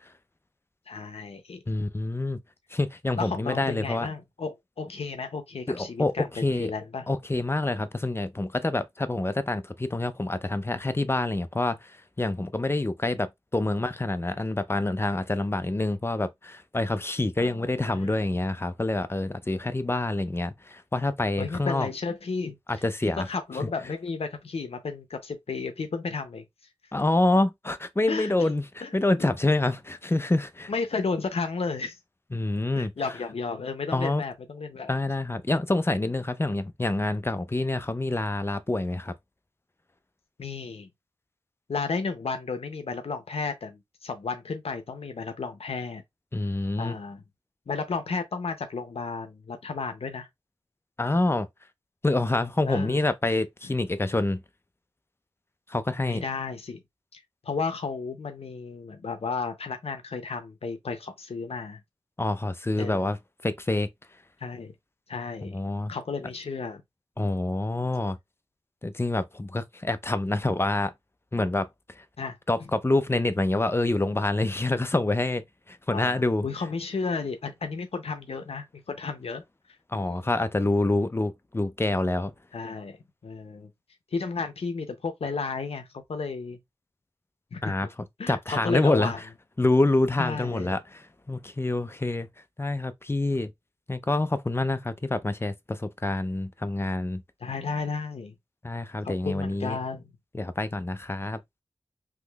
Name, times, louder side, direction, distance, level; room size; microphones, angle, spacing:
voice 1, 0.9-1.6 3.2-7.1 17.4-18.4 21.4-26.5 28.1-28.5 28.8-28.9 29.2-29.3 30.7-32.0 32.8-34.9 40.4-40.9 41.7-46.0 46.8-47.2 47.7-50.3 52.6-53.0 56.1-56.8 57.1-61.8 62.8-63.1 64.4-64.7 65.1-65.6 65.9-66.8 72.2-72.4 75.9-79.4 80.0-80.2 82.5-83.0 83.2-83.7 84.1-86.6 87.5-87.9 88.2-89.2 90.2-90.8 97.4-98.4 99.0-100.1, left 4 dB, 85° left, 0.5 m, -33 dB
voice 2, 1.7-2.4 2.7-4.1 5.7-6.7 7.1-21.9 22.7-23.3 26.9-30.7 32.3-32.9 33.9-34.2 34.9-39.1 46.3-47.0 51.0-51.5 52.0-54.4 55.7-56.2 62.2-63.2 63.4-63.9 65.4-65.9 67.2-68.2 68.8-70.9 71.3-71.7 72.5-75.4 75.7-76.5 79.9-82.3 87.6-87.9 88.3-89.1 89.6-91.0 91.3-92.3 92.6-93.5 93.9-97.2 98.6-99.8 100.3-101.4, left 2 dB, 25° left, 0.4 m, -27 dB
3.6 x 3.0 x 2.2 m
wide cardioid pair, 60°, 10 cm